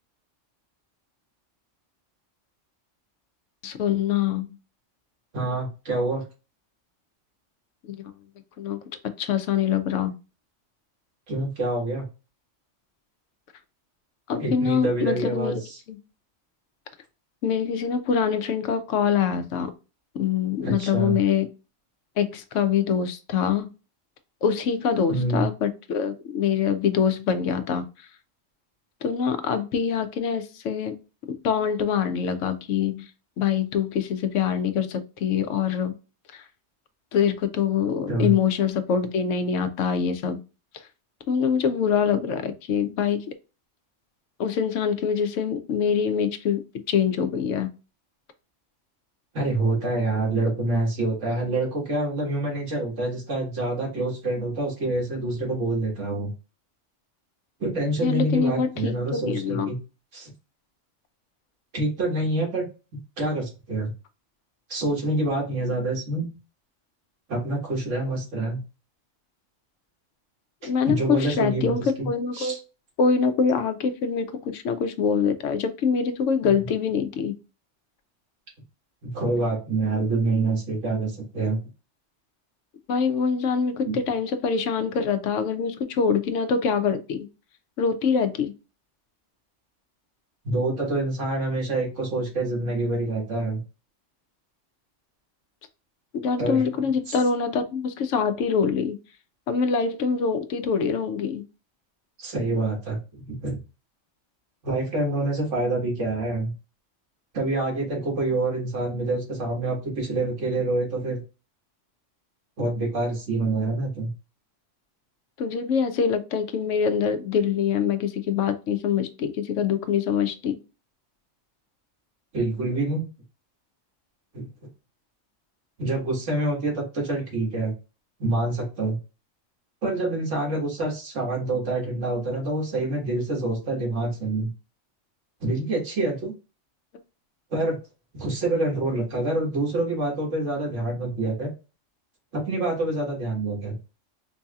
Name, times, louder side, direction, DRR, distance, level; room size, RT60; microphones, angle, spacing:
voice 1, 3.6-4.6 7.8-8.0 8.6-8.8 9.2-10.1 14.3-15.6 15.9-16.0 17.4-19.7 20.1-21.5 22.2-23.7 24.4-27.8 29.0-31.0 31.4-33.1 33.4-35.9 36.3-36.4 37.1-40.4 41.3-43.3 44.4-47.7 58.0-59.7 70.6-72.6 73.0-77.4 82.9-87.3 87.8-88.5 96.1-99.0 99.5-101.4 115.4-120.6, left 6 dB, 85° left, 9 dB, 1.0 m, -24 dB
voice 2, 5.3-6.2 11.3-12.0 14.4-15.8 20.6-21.2 25.1-25.5 38.1-38.3 49.3-56.3 57.6-59.8 60.1-60.3 61.7-62.7 63.2-63.9 64.7-66.3 67.3-68.6 70.6-72.1 72.3-72.6 76.4-76.5 79.0-81.6 83.9-84.0 90.5-93.6 96.4-96.6 97.1-97.2 102.2-103.6 104.6-106.5 107.3-111.2 112.6-114.1 122.3-123.1 124.3-124.5 125.8-127.7 128.2-129.0 129.8-134.5 135.4-136.3 137.5-137.8 138.1-141.5 142.3-143.7, right 2 dB, 80° right, -1 dB, 1.8 m, -26 dB
4.6 x 2.7 x 2.3 m, 0.31 s
omnidirectional pair, 1.2 m